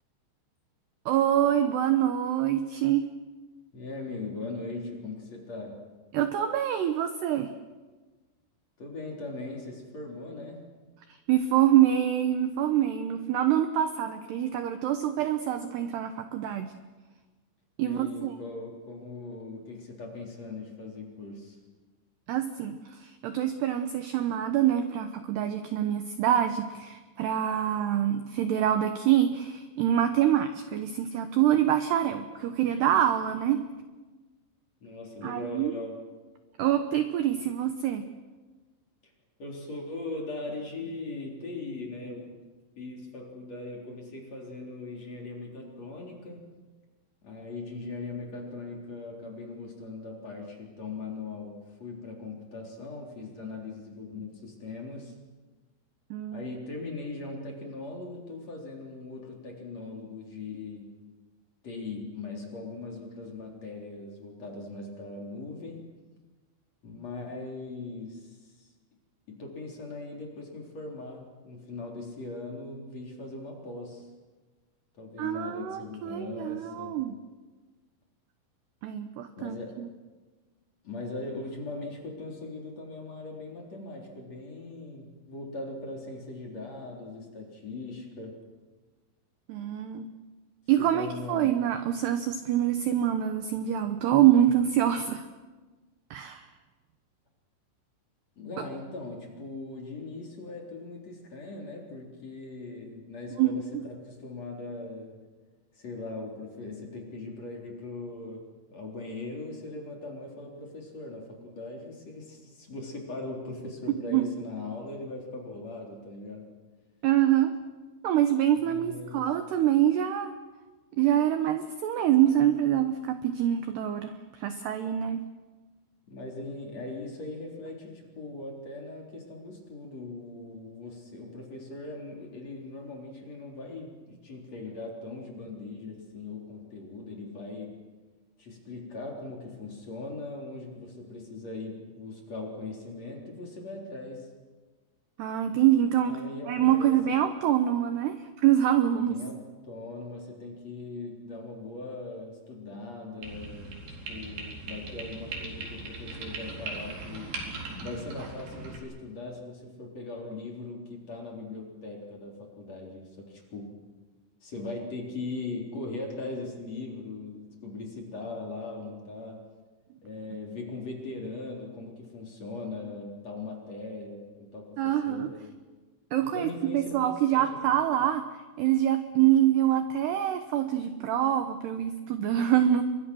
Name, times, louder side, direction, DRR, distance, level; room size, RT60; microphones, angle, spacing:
voice 1, 1.1-3.1 6.1-7.5 11.3-16.7 17.8-18.3 22.3-33.6 35.2-35.7 36.6-38.1 56.1-56.5 75.2-77.1 78.8-79.9 89.5-90.1 90.7-95.3 96.1-96.4 103.4-103.8 114.1-114.2 117.0-117.5 118.0-120.3 121.0-125.2 145.2-146.2 146.5-149.2 174.8-175.3 176.1-178.2 178.6-182.8, right 11 dB, 75° right, 8 dB, 2.5 m, -25 dB
voice 2, 3.7-5.9 8.8-10.7 17.8-21.6 34.8-36.1 39.4-42.4 42.8-46.5 47.2-55.1 56.3-60.9 61.6-65.9 66.8-68.7 69.3-74.1 75.0-77.1 79.4-79.8 80.8-88.4 90.8-91.6 98.4-105.3 105.7-116.5 118.6-119.3 126.1-137.8 138.4-144.3 146.0-147.2 149.0-149.4 149.6-153.7 154.1-157.4 157.8-163.8 164.4-169.5 170.0-175.5 176.2-178.1, left 3 dB, 35° left, 0 dB, 4.2 m, -40 dB
sound 1, 153.2-158.8, right 3 dB, 50° right, 5.7 m, -39 dB
30.0 x 24.5 x 6.3 m, 1.3 s
omnidirectional pair, 5.9 m